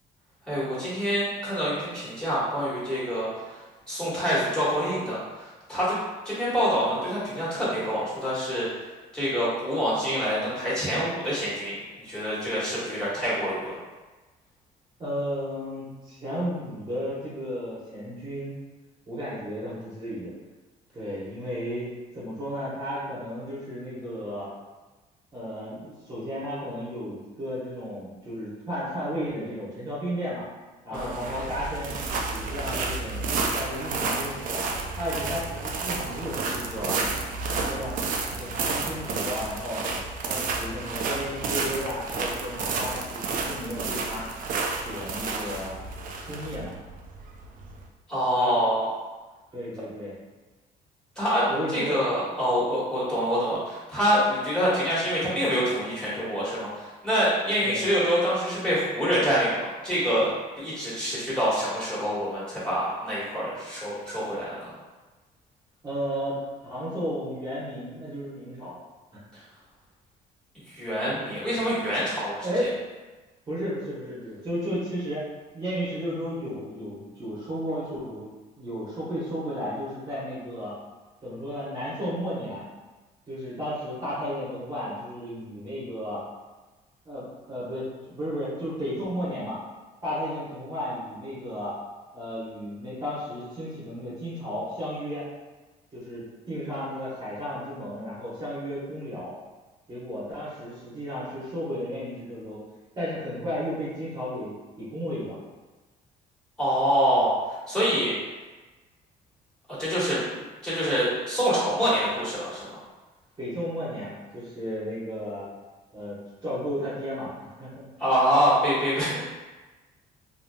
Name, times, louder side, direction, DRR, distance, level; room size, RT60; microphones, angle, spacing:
voice 1, 0.5-3.3 3.9-6.0 6.2-8.7 9.1-13.8 30.9-31.1 48.1-48.9 51.2-51.4 51.7-60.3 60.6-64.7 70.7-72.5 106.6-107.3 107.7-108.1 109.8-110.2 110.6-112.7 118.0-119.2, equal, 5° left, -10 dB, 1.4 m, -26 dB
voice 2, 15.0-18.5 19.1-20.3 20.9-24.5 25.3-30.4 30.8-31.9 32.3-34.6 35.0-37.0 37.5-37.9 38.4-39.9 40.3-44.3 44.8-45.8 46.3-46.7 48.4-48.5 49.5-50.1 51.5-52.0 57.6-57.8 65.8-68.7 69.1-69.2 72.4-72.7 73.5-75.2 75.5-78.3 78.6-80.7 81.2-82.6 83.3-86.2 87.0-89.6 90.0-91.7 92.1-95.3 95.9-99.3 99.9-102.6 103.0-105.4 113.4-115.5 115.9-117.3 117.6-117.8, equal, 25° right, -10 dB, 0.9 m, -33 dB
Walking on Gravel, 30.9-47.8, right 4 dB, 55° right, 0.4 m, -31 dB
2.7 x 2.6 x 2.2 m, 1.2 s
cardioid pair, 110°, 17 cm